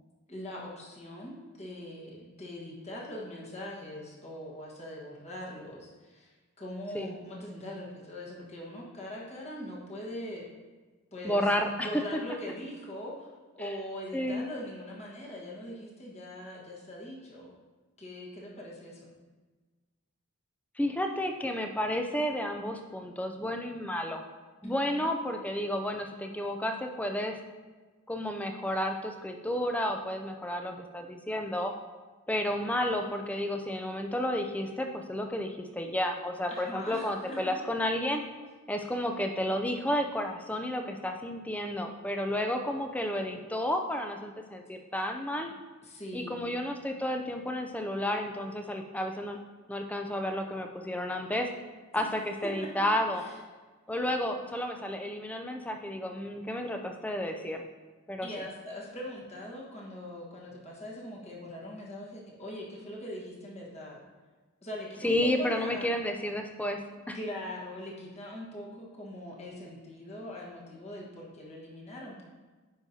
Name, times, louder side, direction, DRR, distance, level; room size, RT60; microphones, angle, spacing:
voice 1, 0.3-10.4 11.1-11.4 11.7-13.3 13.5-17.5 18.0-19.1 24.6-25.1 36.5-37.6 45.4-45.5 45.8-46.6 52.6-52.9 53.1-53.4 58.2-64.0 64.6-65.9 67.1-72.2, left 1 dB, 30° left, -4 dB, 1.4 m, -41 dB
voice 2, 11.2-12.0 14.1-14.4 20.8-24.2 24.6-27.4 28.1-31.7 32.3-38.2 38.7-45.5 46.1-49.4 49.7-51.5 51.9-53.2 53.9-57.6 58.1-58.5 65.0-66.8 67.1-67.2, left 1 dB, 5° left, 4 dB, 0.4 m, -31 dB
9.5 x 5.4 x 2.8 m, 1.3 s
head